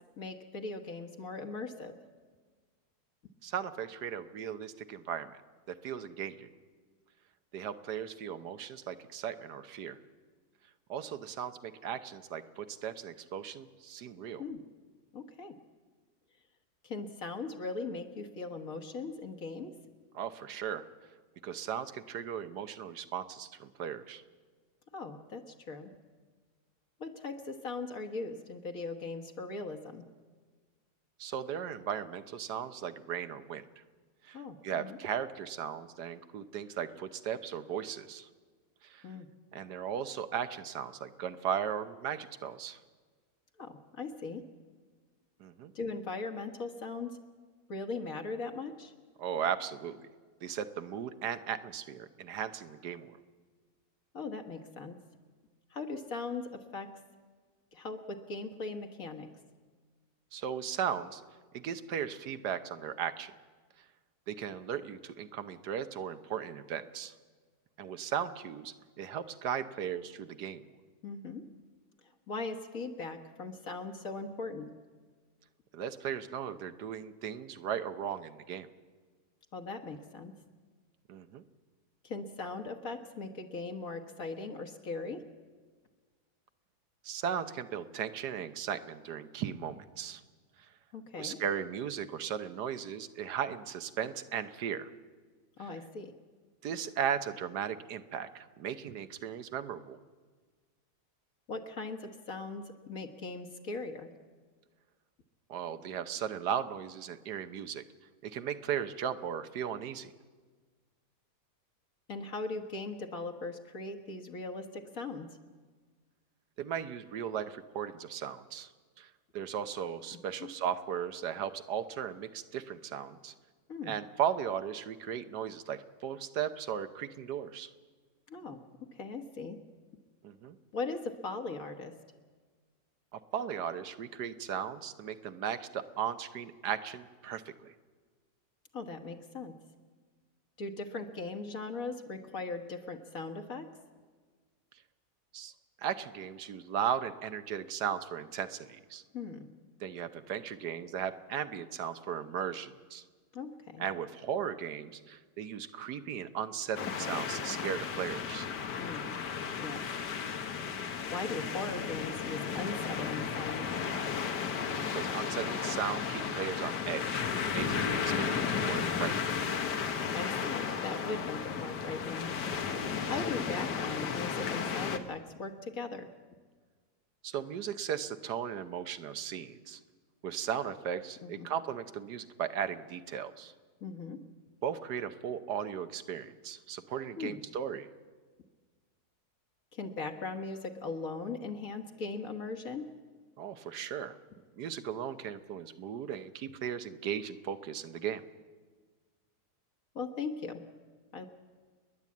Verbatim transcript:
make video games more immersive. Sound effects create a realistic environment that feels engaging. They help players feel emotions like excitement or fear. Also, the sounds make actions like footsteps and explosions seem real. Hmm, okay. Can sounds really make you feel emotions in games? Oh, for sure, because sounds can trigger emotional responses from players. Oh, that's true. What types of sounds are used in video games for realism? So there are environmental sounds like rain or wind. Oh, You have mhm, character sounds that include things like footsteps or voices. mm. And there are also action sounds like gunfire or magic spells. Oh, I see. Mhm. Do environmental sounds really matter that much? Oh, absolutely. They set the mood and atmosphere, enhancing the game world. Oh, that makes sense. How do sounds effects help with gameplay mechanics? So with sounds, it gives players feedbacks on their action. They can alert you to incoming threats or important events. And with sound cues, it helps guide players through the game. Hmm. Why is feedback from sound so important? It lets players know if they're doing things right or wrong in the game. Oh, that makes sense. Mhm. Can sound effects make a game more exciting or scary? Sounds can build tension and excitement during key moments. With Okay. scary music or sudden noises, it heightens suspense and fear. Oh, I see. This adds a dramatic impact, making the experience memorable. What kinds of sounds make games scarier? While they have sudden loud noises and eerie music, it can make players jump or feel uneasy. And how do game developers create these realistic sounds? They might use real life recordings of sounds. There's also special Mhm. softwares that helps alter and mix different sounds. And Hmm. Foley artists recreate noises like footsteps or creaking doors. Oh, okay, I see. Mhm. What is a Foley artist? A Foley artist recreates sounds to make them match the on screen action perfectly. Oh, that makes sense. Do different game genres require different sound effects? S- Action games use loud and energetic sounds for intensities. Hmm. Then you have adventure games that have ambient sounds for immersions. Okay. And with horror games, they use creepy and unsettling sounds to scare the players. Hmm. Yes. Why do horror games use unsettling sounds? Because unsettling sound keep players on edge, making the experience more impressive. I see. That would make it more frightening. How do background music and sound effects work together? So music sets the tone and emotion of scenes. With sound effects, it Hmm. complements the music by adding details. Mm-hmm. Both create a full audio experience, supporting the game's Hmm. story. Can background music alone enhance game immersion? Oh, for sure. Music alone can influence mood and keep players engaged and focused in the game. Well, thank you. I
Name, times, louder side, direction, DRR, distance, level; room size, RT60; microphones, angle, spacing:
voice 1, 0.2-1.9 14.4-14.6 15.1-15.6 16.8-19.7 24.9-25.9 27.0-30.0 34.3-35.0 39.0-39.3 43.6-44.4 45.7-47.2 47.7-48.9 54.1-55.0 55.7-56.9 57.7-59.3 71.0-71.4 72.3-74.7 79.5-80.4 82.0-85.2 90.9-91.4 95.6-96.1 101.5-104.1 112.1-115.3 120.1-120.2 123.7-123.9 128.3-129.6 130.7-131.9 138.7-139.5 140.6-143.7 149.1-149.5 153.3-153.8 158.7-159.1 159.6-159.8 161.1-163.7 170.1-172.3 173.0-176.1 181.2-181.5 183.8-184.2 187.2-187.4 189.7-192.9 199.9-200.6 201.1-201.3, left 3 dB, 60° left, 4 dB, 1.6 m, -39 dB
voice 2, 3.4-5.3 5.7-6.5 7.5-10.0 10.9-14.4 20.1-20.8 21.4-24.2 31.2-33.6 34.2-38.3 38.8-39.1 39.5-42.8 45.4-45.7 49.2-50.0 50.4-53.2 60.3-61.2 61.5-63.3 64.3-67.1 67.8-70.7 75.7-78.7 81.1-81.4 87.0-90.2 91.2-94.9 95.6-95.7 96.6-100.0 105.5-107.8 108.2-110.1 116.6-118.7 119.0-123.3 123.9-127.7 130.2-130.6 133.1-137.7 145.3-145.5 145.8-149.0 149.8-153.0 153.8-158.5 164.9-167.2 167.5-169.4 172.7-173.1 177.2-179.8 180.2-183.5 184.6-187.9 193.4-194.2 194.6-198.2, right 8 dB, 80° right, 11 dB, 1.5 m, -37 dB
sound 1, 156.7-175.0, left 6 dB, 90° left, 1.7 m, -34 dB
29.5 x 10.5 x 8.5 m, 1.5 s
omnidirectional pair, 1.7 m